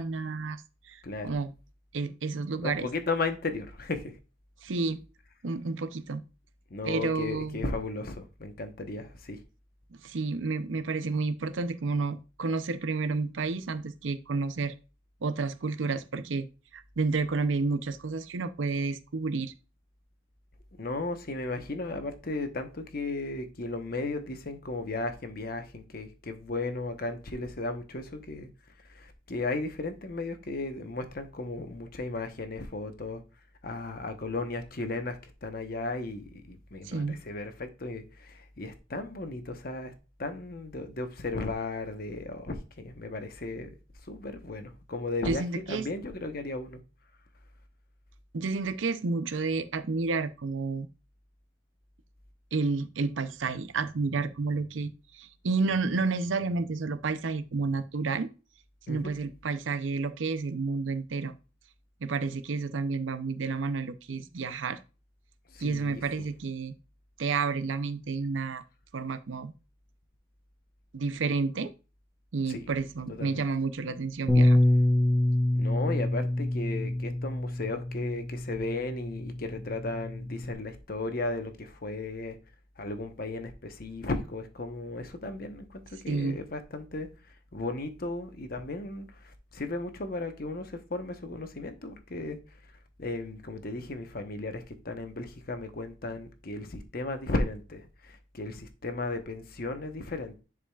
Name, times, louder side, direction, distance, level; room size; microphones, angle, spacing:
voice 1, 0.0-1.5 1.9-2.9 4.6-5.0 5.4-6.2 6.8-7.6 9.9-14.7 15.2-16.5 16.7-19.5 36.8-37.2 45.2-45.9 48.3-50.9 52.5-58.3 58.9-61.4 62.0-64.8 65.6-66.8 67.2-68.6 68.9-69.5 70.9-71.7 72.3-74.6 86.1-86.4, right 4 dB, 85° right, 0.6 m, -30 dB
voice 2, 2.6-4.2 6.7-9.4 20.8-28.5 28.9-33.2 33.6-39.9 40.2-43.7 44.1-45.4 45.7-46.8 58.9-59.1 65.5-66.3 72.5-72.6 73.1-73.4 75.6-82.4 82.8-87.1 87.5-92.4 93.0-100.4, left 2 dB, 50° left, 1.0 m, -35 dB
Bass guitar, 74.3-80.5, left 1 dB, 15° left, 0.8 m, -26 dB
10.0 x 4.9 x 2.4 m
head